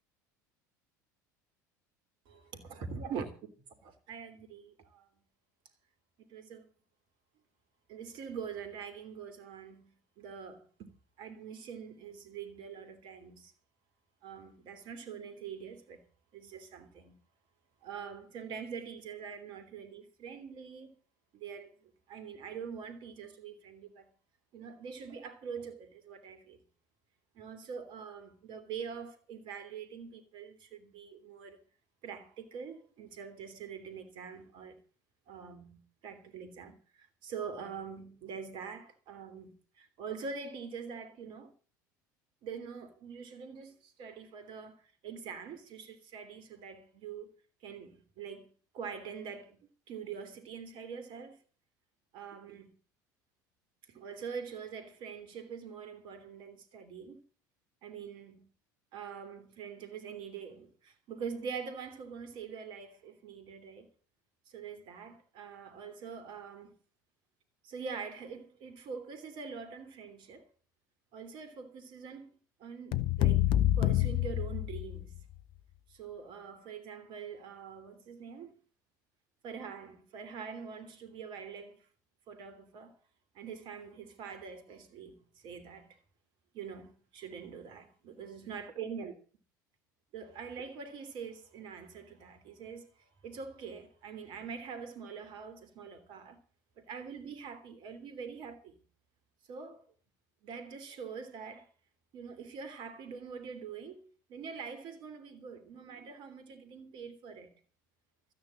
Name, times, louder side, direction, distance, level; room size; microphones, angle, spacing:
voice 1, 2.2-3.3 3.8-5.1 6.2-6.7 7.9-13.5 14.2-16.0 16.3-17.2 17.8-20.9 21.3-24.1 24.5-26.6 27.3-31.6 32.0-34.8 35.3-41.5 42.4-47.3 47.6-51.4 52.1-52.8 53.9-57.2 57.8-58.5 58.9-63.9 64.5-66.7 67.6-70.5 71.1-72.3 72.6-73.4 73.8-75.2 75.9-78.6 79.4-81.9 82.3-83.0 83.3-86.0 86.5-89.2 90.1-96.4 96.8-98.8 99.5-99.8 100.4-101.7 102.1-107.5, right 6 dB, 55° right, 3.1 m, -44 dB
sound 1, 72.9-75.2, left 13 dB, 50° left, 0.9 m, -27 dB
13.5 x 9.6 x 7.6 m
figure-of-eight pair, 70°, 10 cm